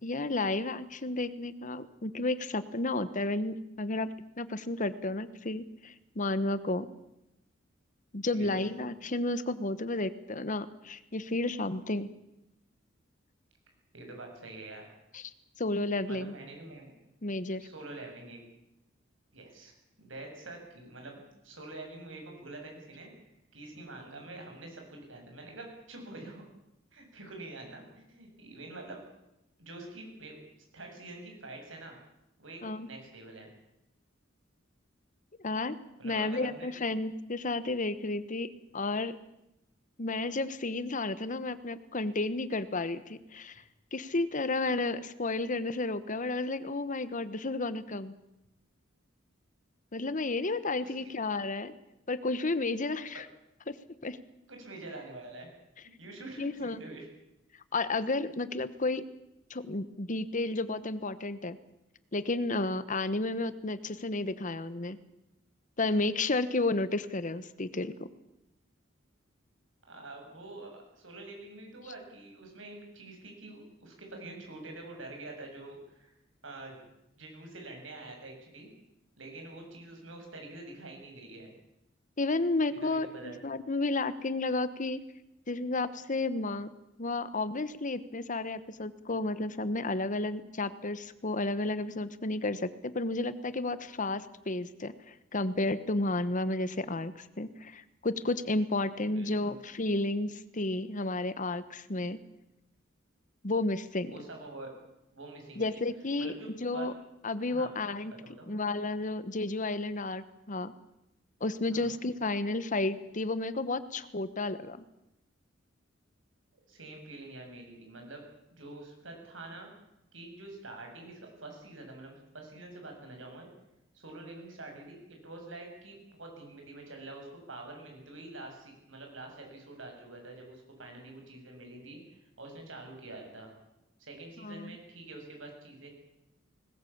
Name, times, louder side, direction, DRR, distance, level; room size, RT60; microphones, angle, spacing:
voice 1, 0.0-4.1 4.4-6.9 8.1-12.1 15.1-15.3 15.6-16.3 17.2-17.7 32.6-32.9 35.4-35.8 36.0-38.5 38.7-39.1 40.0-43.6 43.9-48.1 49.9-51.7 52.1-53.3 53.7-53.8 54.0-54.2 56.4-56.8 57.7-59.0 59.5-61.6 62.1-65.0 65.8-68.1 82.2-85.0 85.5-86.7 87.0-102.2 103.4-104.1 105.6-106.3 106.6-106.9 107.2-108.1 108.5-110.7 111.4-114.8 134.4-134.7, left 2 dB, 40° left, 14 dB, 1.2 m, -32 dB
voice 2, 13.9-14.8 16.1-16.9 17.6-18.4 19.3-26.4 26.9-29.0 29.6-30.4 30.7-32.0 32.4-33.5 36.0-36.7 50.8-50.9 53.1-53.2 54.5-55.5 56.0-57.1 69.9-76.1 76.4-76.8 77.2-78.7 79.2-81.5 82.8-83.4 98.8-99.6 104.0-104.7 105.1-105.8 106.2-106.9 107.5-107.7 108.2-108.5 111.7-111.9 116.7-118.2 118.5-119.7 120.1-123.5 123.9-133.5 134.0-135.9, right 2 dB, 80° right, 2 dB, 7.8 m, -46 dB
20.0 x 20.0 x 8.7 m, 0.87 s
head